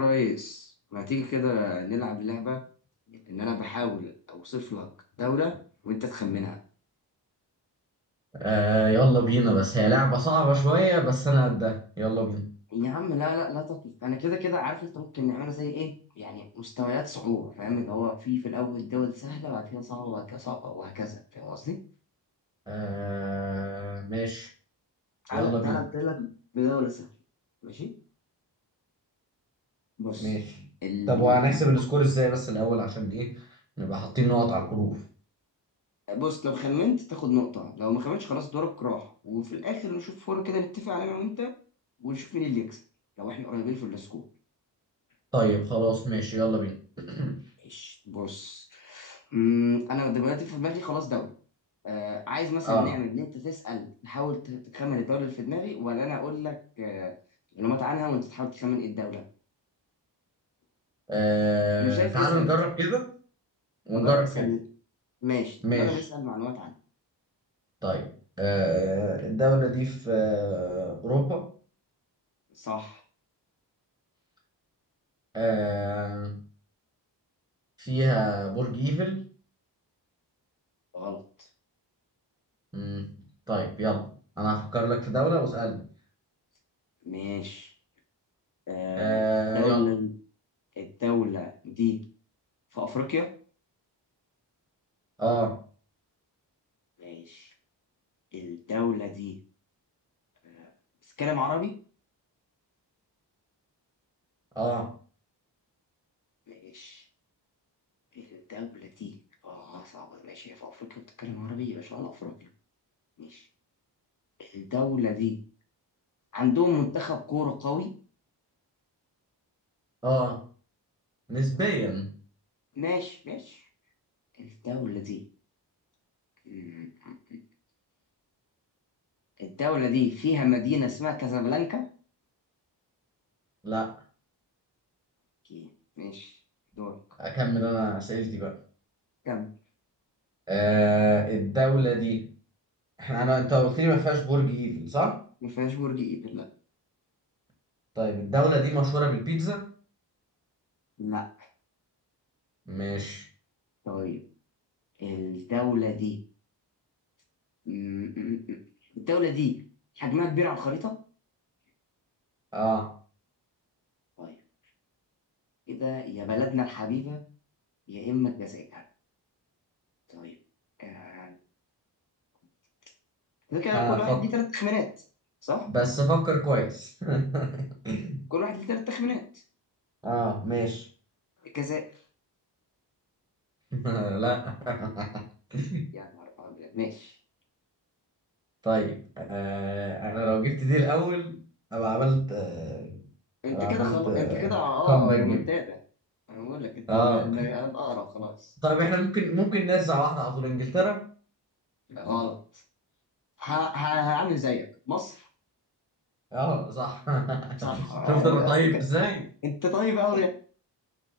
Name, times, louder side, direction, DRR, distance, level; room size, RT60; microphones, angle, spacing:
voice 1, 0.0-2.6 3.1-4.9 5.2-5.5 5.8-6.6 12.7-21.8 25.2-26.3 26.5-27.1 27.6-27.9 30.0-30.4 30.8-31.6 36.1-41.5 42.0-42.8 43.2-44.2 47.6-51.3 51.8-57.1 57.6-59.2 61.8-62.5 63.9-64.6 65.2-66.7 72.5-73.0 80.9-81.2 87.0-87.7 88.7-89.2 89.5-90.1 90.8-92.0 92.7-93.3 97.0-97.5 98.3-99.4 100.4-100.7 101.2-101.7 106.5-107.0 108.1-109.2 109.4-112.5 113.2-113.5 114.4-115.3 116.3-117.9 122.8-123.6 124.4-125.2 126.5-127.1 129.4-131.9 135.5-135.7 136.0-136.4 136.8-137.0 139.3-139.5 145.4-146.5 151.0-151.3 153.9-154.2 155.0-156.2 157.7-158.6 159.0-159.6 160.0-160.9 164.2-164.3 165.7-167.2 167.9-168.8 170.1-170.3 170.8-171.4 173.5-174.9 175.4-175.7 178.3-179.2 181.5-181.9 185.9-187.2 193.4-195.8 196.3-198.5 201.9-202.6 203.4-205.3 207.6-208.8 209.4-210.3, left 6 dB, 50° left, 4 dB, 0.5 m, -30 dB
voice 2, 8.4-12.5 22.7-24.5 25.3-25.8 30.2-30.5 31.1-33.4 33.8-35.0 45.3-46.7 47.1-47.4 52.6-52.9 61.1-63.1 63.9-64.5 65.6-66.0 67.8-68.1 68.4-71.5 75.3-76.4 77.8-79.2 82.7-83.1 83.5-85.8 88.9-89.8 95.2-95.6 104.5-104.9 120.0-120.4 121.3-122.1 133.6-133.9 137.2-138.6 140.5-142.3 143.0-145.2 148.0-149.7 152.7-153.2 162.5-162.9 173.7-174.2 175.7-178.2 180.0-180.8 183.7-185.2 185.5-185.9 188.6-191.4 191.7-193.0 193.5-194.5 194.9-195.4 196.9-197.5 198.6-201.0 206.3-209.2 210.1-210.3, right 1 dB, 10° right, 0 dB, 1.3 m, -26 dB
3.5 x 3.1 x 4.1 m, 0.40 s
wide cardioid pair, 110°, 42 cm